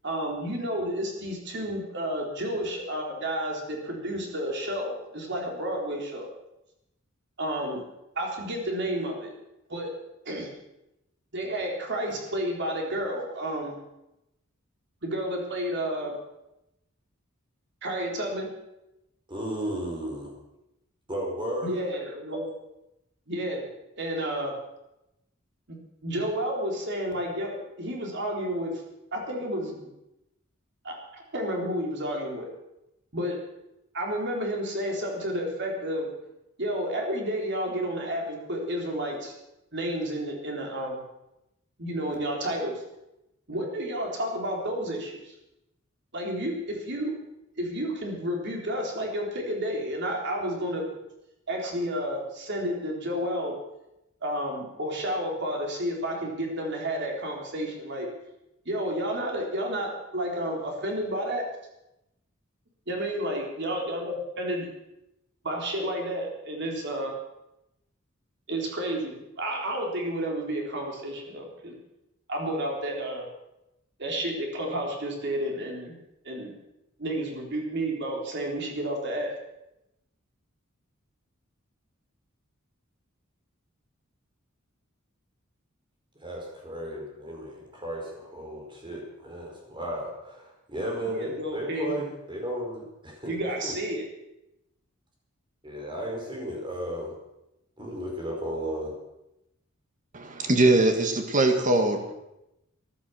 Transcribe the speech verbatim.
Um, you know that it's these two uh, Jewish uh, guys that produced a show. It's like a Broadway show. Um, I forget the name of it, but they had Christ played by the girl. Um, the girl that played uh, Harriet Tubman. Mm. What word? Yeah. Yeah. And uh, Joel was saying, like, yo, he was arguing with, I think it was, I can't remember who he was arguing with, but I remember him saying something to the effect of, yo, every day y'all get on the app and put Israelites' names in the, in the um, you know, in y'all titles. When do y'all talk about those issues? Like, if you, if you, if you can rebuke us, like, yo, pick a day. And I, I was gonna actually uh, send it to Joel um, or Showerpod to see if I can get them to have that conversation. Like, yo, y'all not, a, y'all not like um, offended by that? You know what I mean? Like, y'all, y'all offended by shit like that, and it's uh, it's crazy. I, I don't think it would ever be a conversation though, because I put out that uh, that shit that Clubhouse just did, and and, and niggas rebuked me about saying we should get off the app. That's crazy. They making Christ a whole shit. That's wild. Yeah, man. They, they, play, they don't. You gotta see it. Yeah, I ain't seen it. Uh, let me look it up online. Yeah, it's the play called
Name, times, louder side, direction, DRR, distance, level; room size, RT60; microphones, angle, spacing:
voice 1, 0.0-6.3 7.4-7.8 8.2-9.3 9.7-9.9 10.3-10.5 11.3-13.8 15.0-16.1 17.8-18.5 21.6-22.5 23.3-23.7 24.0-24.5 26.0-28.8 29.1-29.9 30.8-32.5 33.1-33.4 33.9-36.1 36.6-39.3 39.7-41.0 41.8-42.8 43.5-45.3 46.1-47.2 47.6-50.9 51.5-53.5 54.2-58.1 58.7-61.5 62.9-64.7 65.4-67.2 68.5-71.8 72.3-73.3 74.0-76.0 76.2-76.5 77.0-79.3 91.0-91.9 93.2-94.0, equal, 60° right, 0 dB, 3.8 m, -31 dB
voice 2, 19.3-20.3 21.1-21.8 86.1-93.3 93.6-93.7 95.6-97.1 97.8-98.9, equal, 25° right, -1 dB, 4.8 m, -34 dB
voice 3, 100.1-102.0, right 2 dB, 40° right, 5 dB, 1.9 m, -22 dB
14.5 x 11.5 x 7.0 m, 0.90 s
head